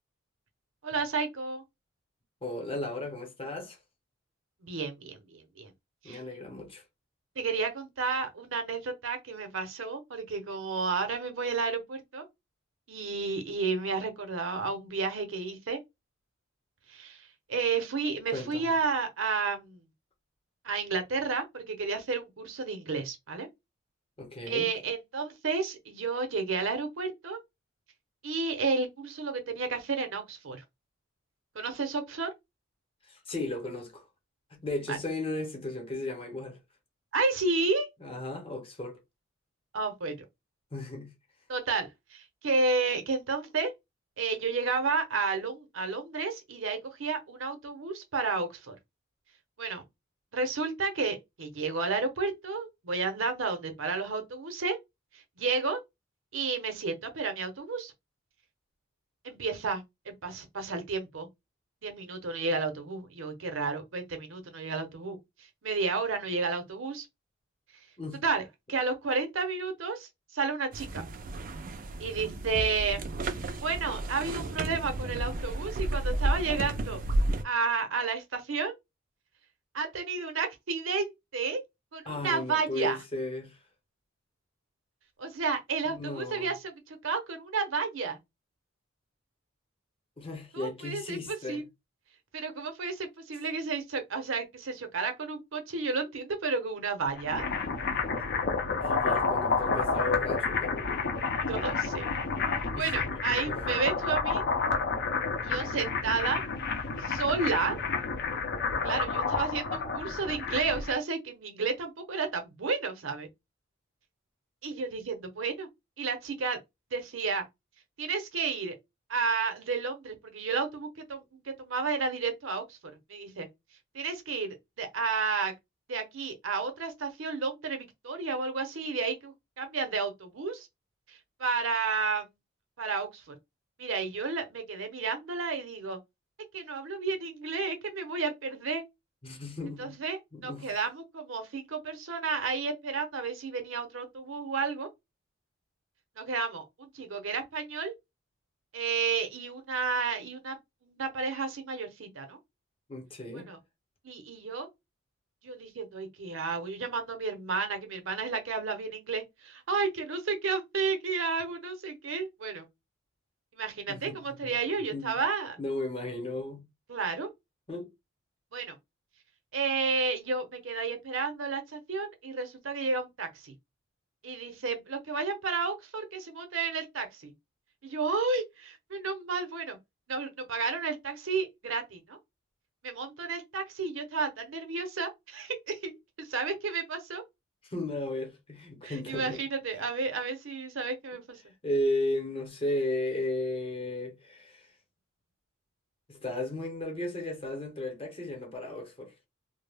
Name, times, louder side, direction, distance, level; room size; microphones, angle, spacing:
voice 1, 0.8-1.6 4.6-5.7 6.0-6.2 7.4-12.3 12.9-15.8 16.9-19.8 20.6-23.5 24.5-27.4 28.2-30.6 31.5-32.3 34.9-35.0 37.1-37.9 39.7-40.2 41.5-43.7 44.2-48.8 49.6-49.8 50.3-54.8 55.1-55.8 56.3-57.9 59.2-61.3 61.8-65.2 65.6-67.1 68.1-68.4 68.7-71.0 72.0-73.0 73.6-77.0 77.4-78.7 79.7-81.6 81.9-83.0 85.2-88.2 90.5-91.6 92.3-97.4 101.4-102.0 102.8-104.4 105.4-106.4 107.0-107.8 108.8-113.3 114.6-115.7 116.0-116.6 116.9-117.4 118.0-118.7 119.1-122.8 123.1-123.5 123.9-125.5 125.9-130.7 131.1-132.2 132.8-133.3 133.8-136.0 136.5-138.8 139.8-144.9 146.2-147.9 148.7-152.4 153.3-153.6 154.0-154.7 155.4-162.7 163.5-165.6 166.9-167.3 168.5-168.8 169.5-173.5 174.2-177.3 177.8-179.8 180.1-182.2 182.8-187.2 188.8-191.4, right 4 dB, 80° right, 0.7 m, -32 dB
voice 2, 2.4-3.8 6.0-6.8 18.3-18.7 24.2-24.7 33.0-34.0 34.5-36.6 38.0-39.0 40.7-41.1 68.0-68.2 82.1-83.6 85.8-86.5 90.2-91.6 98.4-100.7 102.7-103.6 139.2-140.0 140.3-140.7 152.9-153.5 163.9-164.5 164.9-165.2 165.6-166.6 167.7-167.9 187.6-189.4 191.6-194.7 196.1-199.3, left 1 dB, 30° left, 0.8 m, -35 dB
sound 1, 70.7-77.4, right 1 dB, 45° right, 0.4 m, -32 dB
sound 2, 97.0-110.9, left 4 dB, 55° left, 0.5 m, -30 dB
2.3 x 2.0 x 3.3 m
head